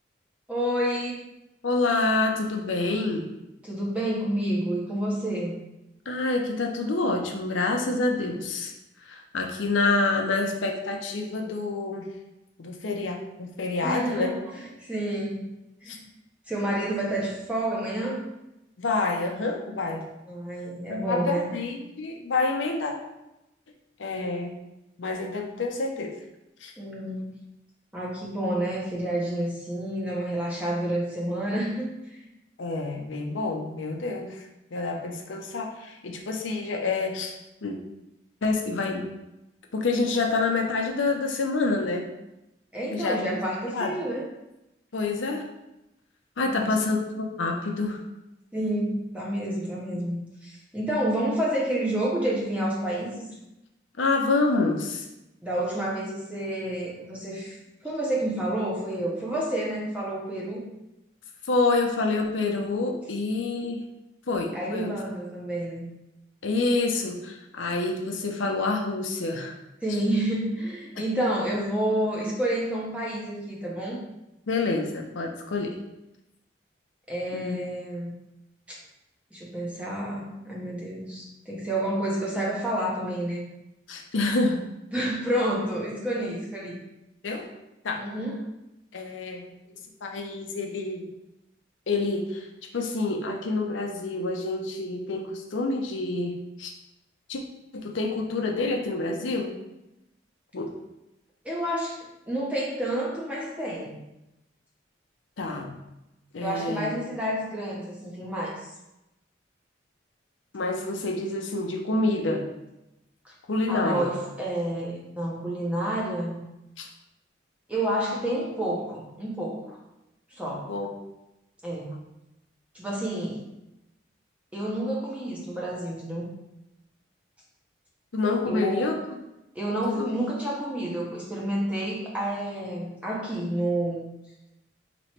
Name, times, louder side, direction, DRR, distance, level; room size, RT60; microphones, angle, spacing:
voice 1, 0.5-1.2 3.6-5.6 13.8-15.4 15.8-16.0 16.5-18.2 20.3-21.5 26.8-27.4 27.9-32.3 42.7-44.3 46.5-46.9 48.5-53.2 55.4-57.6 57.8-60.6 64.5-65.8 69.8-74.0 77.1-78.1 78.7-78.8 79.3-83.4 84.9-86.8 87.9-88.5 101.4-102.0 102.3-104.0 106.4-108.6 113.2-113.3 113.7-116.4 117.7-119.8 120.3-120.7 121.6-121.9 122.7-123.5 124.5-126.3 128.4-128.8 129.5-134.1, right 1 dB, 5° right, -5 dB, 0.8 m, -29 dB
voice 2, 1.6-3.3 6.1-8.7 9.1-12.1 12.6-14.3 15.9-16.0 18.8-20.0 20.9-22.9 24.0-24.5 25.0-26.2 26.6-26.7 32.6-34.5 34.7-37.4 37.6-37.8 38.4-39.1 39.7-42.1 42.9-43.2 43.7-44.0 44.9-45.4 46.4-48.0 54.0-55.1 61.5-63.8 64.3-64.9 66.4-69.5 71.0-71.1 74.5-75.8 77.3-77.6 83.9-84.6 86.2-86.3 87.2-87.5 87.8-88.0 88.9-91.0 91.9-92.5 92.7-96.7 97.3-97.4 97.7-99.6 100.5-100.7 105.4-105.7 106.3-106.9 110.5-112.5 113.5-114.1 116.8-116.9 120.5-120.9 128.1-129.0 129.9-130.1, left 3 dB, 90° left, 2 dB, 0.6 m, -27 dB
3.0 x 3.0 x 4.4 m, 0.92 s
head